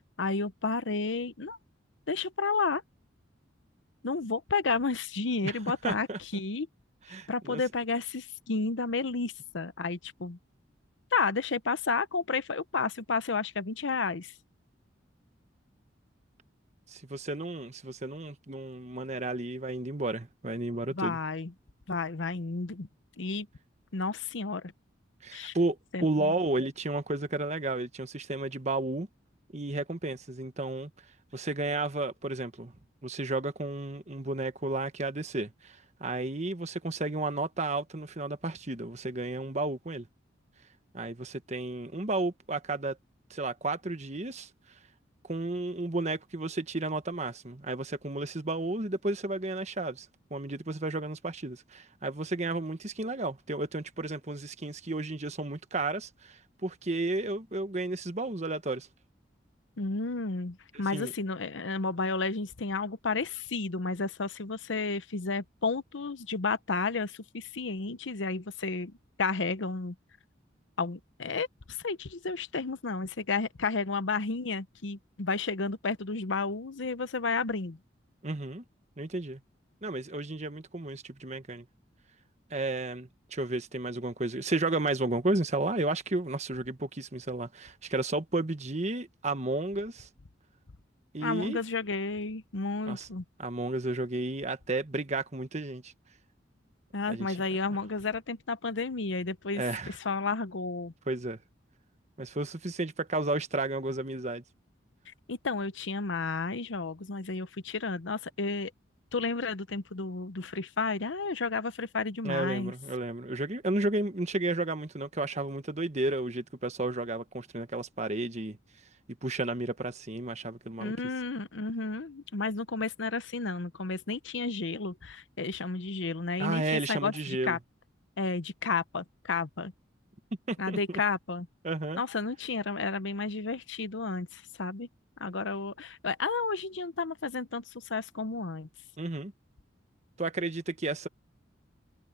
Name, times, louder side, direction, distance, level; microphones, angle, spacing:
voice 1, 0.2-1.6 2.1-2.8 4.0-6.1 6.3-6.7 7.3-10.4 11.1-14.3 20.9-21.5 21.9-22.9 23.2-23.5 23.9-24.7 25.3-25.5 25.9-26.3 59.8-68.9 69.2-69.9 70.8-77.8 91.2-93.2 96.9-100.9 105.1-108.7 109.1-112.7 120.8-127.6 128.2-129.7 130.6-131.5 132.0-134.9 135.2-138.7, left 4 dB, 90° left, 0.9 m, -32 dB
voice 2, 5.8-6.2 7.1-7.6 16.9-21.2 25.2-29.1 29.5-30.9 31.3-32.7 33.0-40.1 40.9-43.0 43.3-44.5 45.2-58.9 60.7-61.1 78.2-78.6 79.0-79.4 79.8-81.6 82.5-90.1 91.1-91.6 92.9-93.1 93.4-95.9 97.1-97.4 99.5-100.0 101.1-101.4 102.2-104.4 112.2-118.6 119.2-120.9 126.4-127.6 130.5-131.0 131.6-132.0 139.0-139.3 140.2-141.1, right 2 dB, 35° right, 1.3 m, -32 dB
head